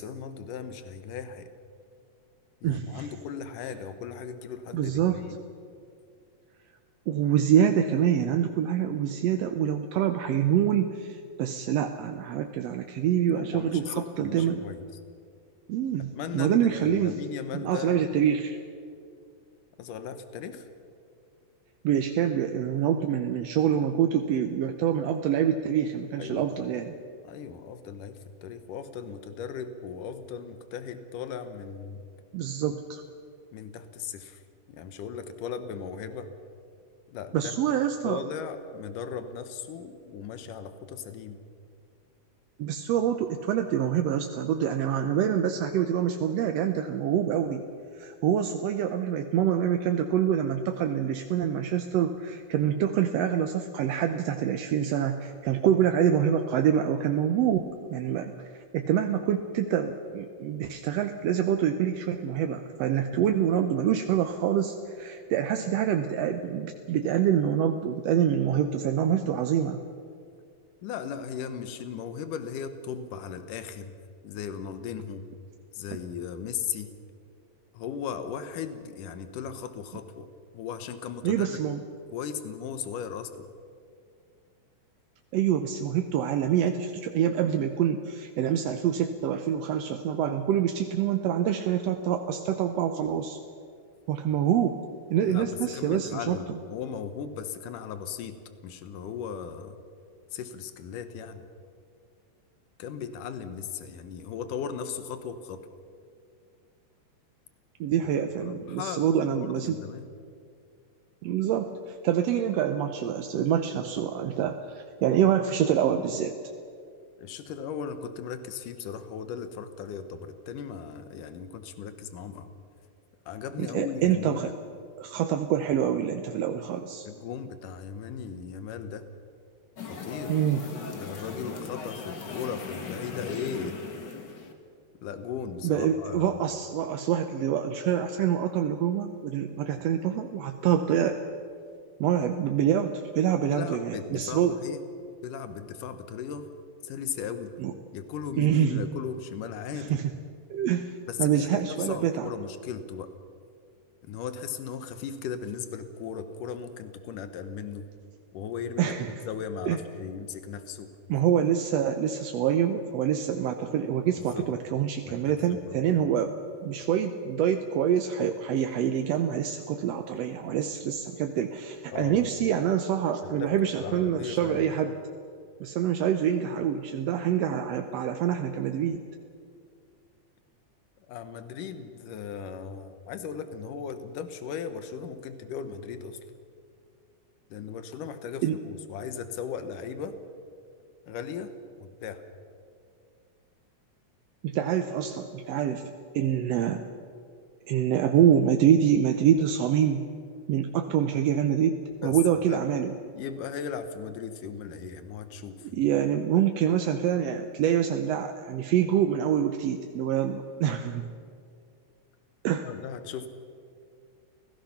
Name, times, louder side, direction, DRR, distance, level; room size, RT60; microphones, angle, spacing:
voice 1, 0.0-1.5 2.6-5.4 13.4-15.0 16.1-18.1 19.8-20.7 26.2-26.7 27.2-32.0 33.5-34.4 34.7-36.3 37.1-37.6 38.0-41.4 70.8-73.9 74.2-75.3 75.7-77.0 77.7-80.3 80.5-81.6 82.1-83.5 95.2-99.8 100.3-101.5 102.8-105.6 108.4-110.1 117.2-122.5 123.3-124.5 127.0-129.1 129.9-130.4 130.9-133.8 135.0-136.3 143.5-144.8 145.2-146.5 146.8-147.6 147.9-150.0 151.1-153.1 154.0-157.9 158.3-158.9 159.2-160.9 164.3-164.5 165.0-165.8 171.9-172.2 173.4-174.7 181.1-186.2 187.5-190.2 191.1-192.2 202.0-202.2 202.5-202.6 203.1-205.7 212.6-213.3, left 7 dB, 85° left, 10 dB, 2.7 m, -37 dB
voice 2, 2.6-3.0 4.7-5.2 7.1-14.6 15.7-17.2 17.5-18.6 21.8-26.9 32.3-33.0 37.3-38.2 42.6-47.6 48.0-57.7 57.9-58.5 58.7-69.8 81.2-81.8 85.3-93.4 94.1-94.8 95.1-96.4 107.8-109.8 111.2-111.7 112.0-116.4 123.6-124.5 125.0-127.1 130.3-130.6 135.6-141.2 142.0-144.6 147.6-147.7 148.4-148.9 149.7-150.0 150.5-152.3 158.8-159.1 159.6-159.8 161.1-166.3 166.6-174.9 175.6-179.0 188.4-188.6 194.4-196.8 197.7-200.0 200.5-202.9 205.7-211.1 212.4-212.7, right 9 dB, 70° right, 6 dB, 1.7 m, -26 dB
sound 1, 129.8-134.5, left 4 dB, 40° left, 1.8 m, -39 dB
29.0 x 17.0 x 5.9 m, 2.3 s
omnidirectional pair, 3.6 m